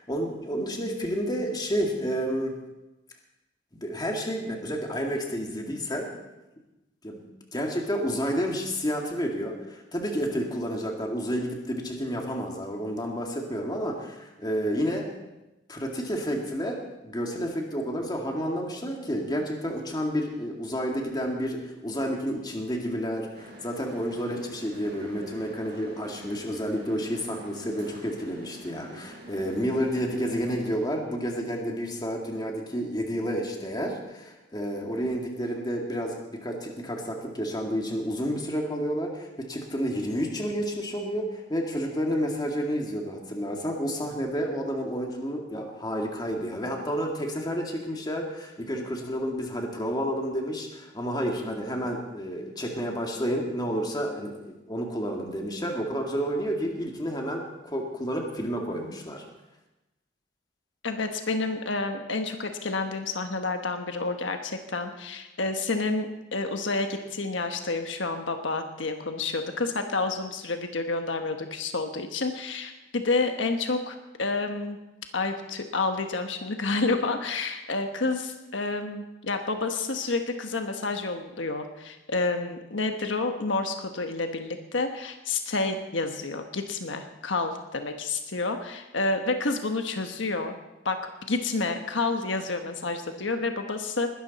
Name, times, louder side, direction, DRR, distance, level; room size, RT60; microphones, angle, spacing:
voice 1, 0.0-2.6 3.7-6.2 7.0-7.2 7.5-15.1 15.7-59.2, equal, 25° left, 1 dB, 2.2 m, -30 dB
sound 1, 23.3-30.8, right 1 dB, 55° right, 5.4 m, -46 dB
voice 2, 60.8-74.8 75.1-90.5 90.8-91.0 91.3-94.1, left 3 dB, 90° left, 6 dB, 1.3 m, -29 dB
20.5 x 12.5 x 4.2 m, 0.99 s
head